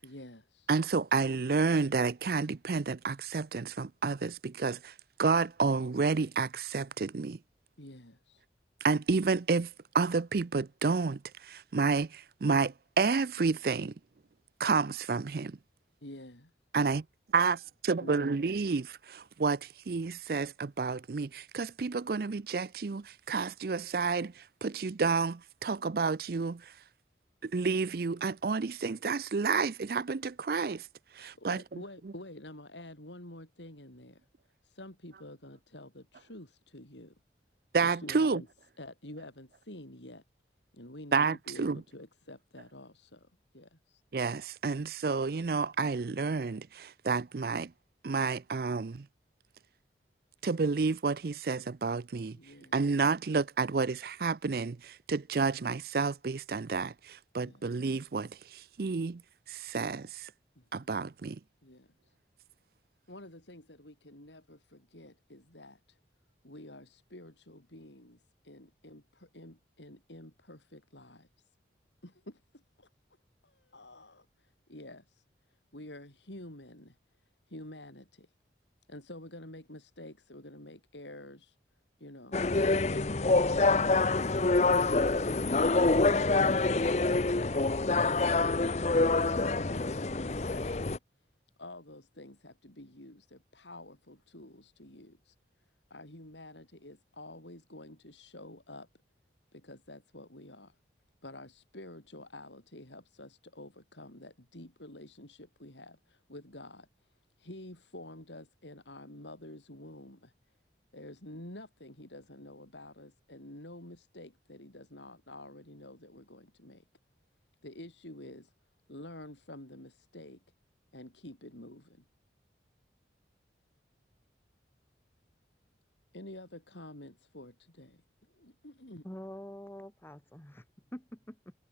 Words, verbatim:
Yes. And so I learned that I can't depend on acceptance from others because God already accepted me. Yes. And even if other people don't, my my everything comes from him. Yeah. And I have to believe what he says about me. Because people are going to reject you, cast you aside, put you down, talk about you, leave you, and all these things. That's life. It happened to Christ. But wait, wait, wait. I'm going to add one more thing in there. Some people are going to tell the truth to you. That, that you too. Haven't, you haven't seen yet. And we need that to be too. able to accept that also. Yes. Yes. And so, you know, I learned that my, my, um, to believe what he says about me, yes. And not look at what is happening to judge myself based on that, but believe what he says about me. Yes. One of the things that we can never forget is that we are spiritual beings in imper- in, in imperfect lives. Yes, we are human, humanity. And so we're going to make mistakes, we're going to make errors, you know. Or southbound Victoria Line services. No more westbound Victoria or southbound Victoria Line services. All those things have to be used. They're powerful tools to use. Our humanity is always going to show up because that's what we are. But our spirituality helps us to overcome that deep relationship we have with God. He formed us in our mother's womb. There's nothing he doesn't know about us and no mistake that he does not already know that we're going to make. The issue is learn from the mistake and keep it moving. Any other comments for today? Oh, Apostle.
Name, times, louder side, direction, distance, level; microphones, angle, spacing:
voice 1, 0.0-0.7 7.8-8.4 16.0-16.5 18.0-18.4 31.2-34.3 34.6-37.2 37.8-38.5 38.8-40.2 40.7-44.0 52.3-52.9 57.4-57.7 60.5-60.9 61.6-62.2 63.1-66.0 66.4-71.6 72.0-72.9 73.4-78.3 78.9-81.6 82.0-83.5 84.5-86.1 88.0-91.3 91.6-98.9 99.5-100.8 101.2-110.6 110.9-116.9 117.6-118.5 118.9-120.4 120.9-122.0 126.1-129.1, left 1 dB, 85° left, 7.9 m, -49 dB
voice 2, 0.7-4.9 5.2-7.4 8.8-13.9 14.6-15.6 16.7-17.0 17.3-26.7 27.4-30.9 31.1-31.6 37.7-38.4 41.1-41.8 44.1-47.7 48.0-49.1 50.4-52.4 52.7-59.2 59.5-60.3 60.7-61.4, right 4 dB, 55° right, 0.5 m, -30 dB
sound 1, 82.3-91.0, left 3 dB, 40° left, 0.7 m, -26 dB
voice 3, 129.0-130.6 130.9-131.5, equal, 10° left, 1.6 m, -45 dB
head